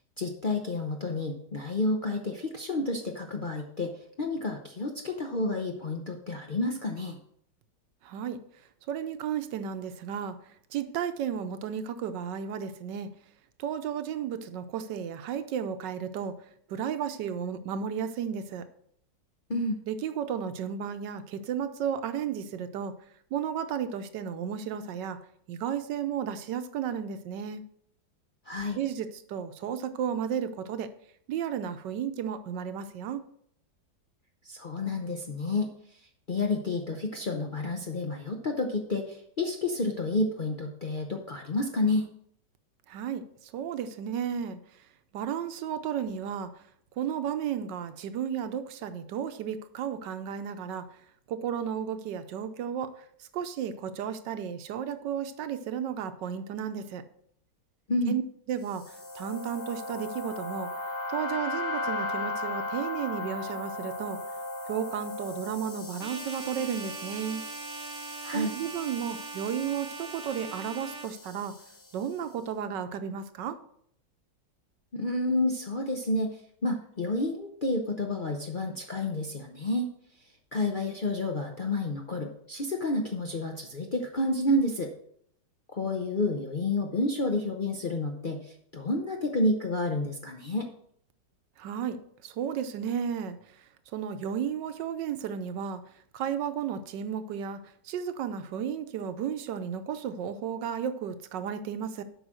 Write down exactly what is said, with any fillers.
実体験をもとに内容を変えてフィクションとして書く場合って何か気をつけた方がいいポイントってありますかね？はい。それに関してなんですが、実体験を元に書く場合はですね、登場人物の個性や背景を変えると、プライバシーを守りやすいんです。うん。出来事の順番や結末をアレンジすると、物語としての面白さや意外性も出しやすくなるんですね。はい。技術と創作を混ぜることで、リアルな雰囲気も生まれますよ。そうなんですね。リアリティとフィクションのバランスで迷った時って意識するといいポイントってどっかありますかね？はい、そうですね。バランスを取るには、この場面が自分や読者にどう響くかを考えながら、心の動きや状況を少し誇張したり省略をしたりするのがポイントなんです。現うん。実では淡々とした出来事も登場人物の気持ちを丁寧に描写をすると共感とドラマのバランスが取れるんですね。このはい。部分の余韻を一言で表すとしたらどんな言葉が浮かびますか？うーん、そうですね。まあ、余韻っていう言葉が一番近いんですよね。会話や表情が頭に残る、静かな気持ちが続いていく感じなんです。こういう余韻を文章で表現するのって、どんなテクニックがあるんですかね？はい、そうですね。その余韻を表現するには会話後の沈黙や静かな雰囲気を文章に残す方法がよく使われています。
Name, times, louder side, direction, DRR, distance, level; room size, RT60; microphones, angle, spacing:
voice 1, 0.2-3.9 4.2-7.2 19.5-19.8 28.5-28.8 34.4-35.7 36.3-42.1 57.9-58.2 68.2-68.5 74.9-79.9 80.5-84.9 85.7-90.7, left 2 dB, 45° left, 2 dB, 0.6 m, -30 dB
voice 2, 8.0-8.4 8.9-10.4 10.7-13.1 13.6-16.4 16.7-18.6 19.9-22.9 23.3-25.2 25.5-27.6 28.8-30.9 31.3-33.2 42.9-44.6 45.1-46.6 47.0-50.9 51.3-57.0 58.1-58.2 58.5-60.7 61.1-64.2 64.7-67.4 68.3-71.5 71.9-73.6 91.6-95.8 96.1-97.6 97.8-102.0, right 8 dB, 80° right, 10 dB, 1.4 m, -33 dB
sound 1, 58.7-72.0, left 2 dB, 75° left, 2.8 m, -37 dB
Trumpet, 66.0-71.1, right 5 dB, 55° right, 1.0 m, -41 dB
8.1 x 5.6 x 6.2 m, 0.67 s
omnidirectional pair, 1.9 m